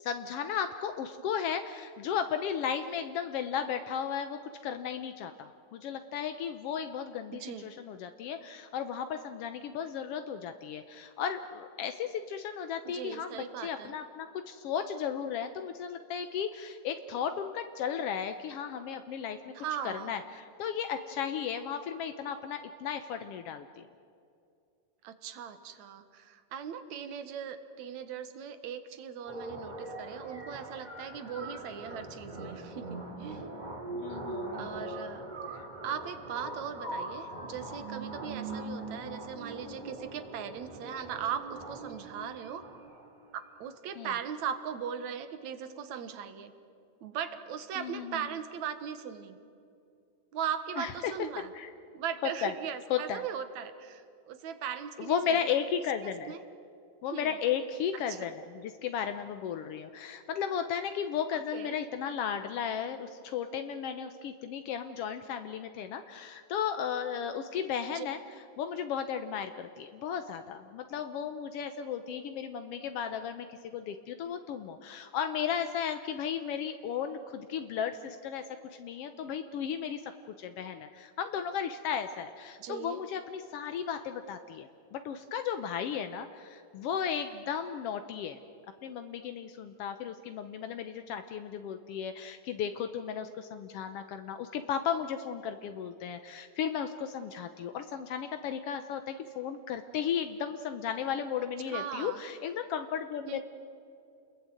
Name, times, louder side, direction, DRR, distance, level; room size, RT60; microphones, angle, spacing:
voice 1, 0.0-19.5 19.8-23.9 33.9-34.8 35.5-35.7 44.0-44.1 47.8-48.3 50.8-51.1 51.5-51.7 52.4-52.5 52.9-53.2 55.0-56.3 57.0-80.1 80.4-88.4 88.8-103.4, left 8 dB, 75° left, 8 dB, 1.4 m, -35 dB
voice 2, 7.3-7.7 12.8-13.9 19.6-20.2 25.0-33.4 34.5-35.2 35.8-42.6 43.3-46.5 47.0-49.4 50.3-51.5 51.9-55.5 56.0-56.4 57.1-57.4 57.9-58.2 61.3-61.8 67.9-68.1 82.6-83.0 101.7-102.2 103.3-103.4, right 8 dB, 65° right, 10 dB, 2.6 m, -39 dB
sound 1, 29.3-43.3, right 2 dB, 15° right, 2.5 m, -41 dB
29.5 x 21.0 x 9.2 m, 2.5 s
omnidirectional pair, 3.8 m